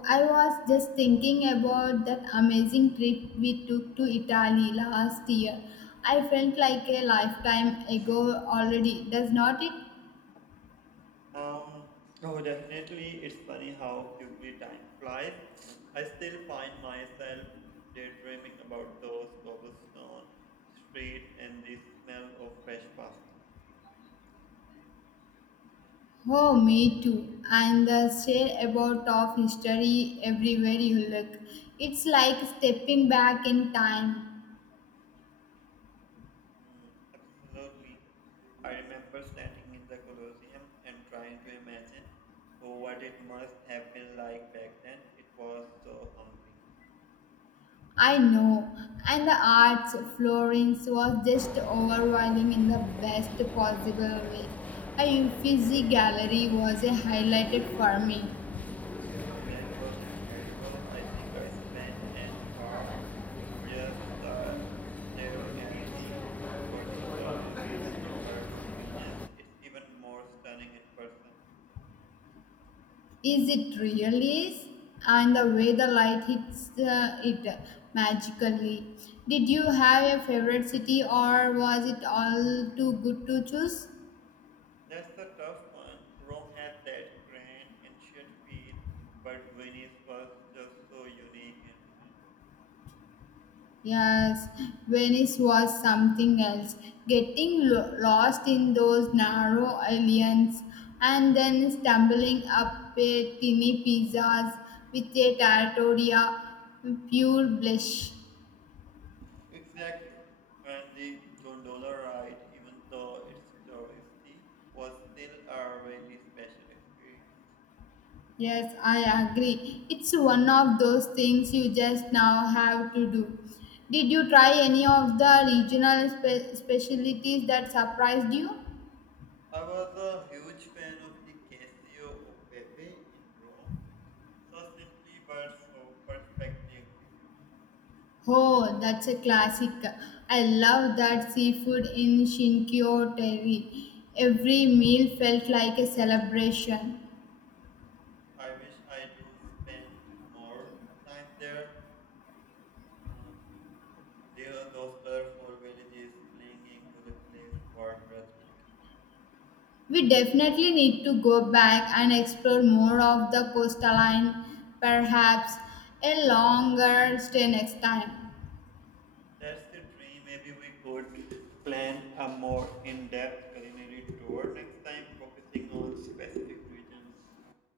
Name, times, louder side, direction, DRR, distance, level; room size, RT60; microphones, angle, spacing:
voice 1, 0.0-5.6 6.0-9.7 26.3-31.2 31.5-32.4 32.6-34.2 48.0-48.6 49.0-54.5 55.0-58.3 73.2-74.5 75.0-76.4 76.8-77.6 77.9-78.8 79.3-83.7 93.8-96.7 97.1-100.5 101.0-102.7 103.0-104.5 104.9-106.3 106.8-108.1 118.4-119.8 120.1-123.3 123.9-128.5 138.3-143.9 144.2-147.0 159.9-164.3 164.8-165.4 166.0-168.2, left 8 dB, 55° left, 10 dB, 0.6 m, -24 dB
voice 2, 11.3-11.9 12.2-17.5 17.9-20.3 20.7-23.4 36.6-38.0 38.4-42.0 42.6-45.0 45.4-46.6 59.3-63.0 63.6-64.7 65.1-66.2 66.7-69.2 69.6-71.3 84.9-88.8 89.2-92.1 94.2-94.4 109.3-110.2 110.6-113.4 113.7-114.4 114.7-117.3 122.5-123.0 129.5-133.8 134.5-136.8 137.2-137.3 146.2-146.3 148.4-149.4 149.7-150.0 150.3-150.8 151.1-151.7 153.0-153.7 154.3-158.3 161.8-161.9 165.5-165.6 169.4-177.5, right 6 dB, 75° right, 6 dB, 1.2 m, -43 dB
sound 1, 51.3-69.3, left 2 dB, 10° left, 0.4 m, -39 dB
21.0 x 13.5 x 2.4 m, 1.3 s
cardioid pair, 95°, 15 cm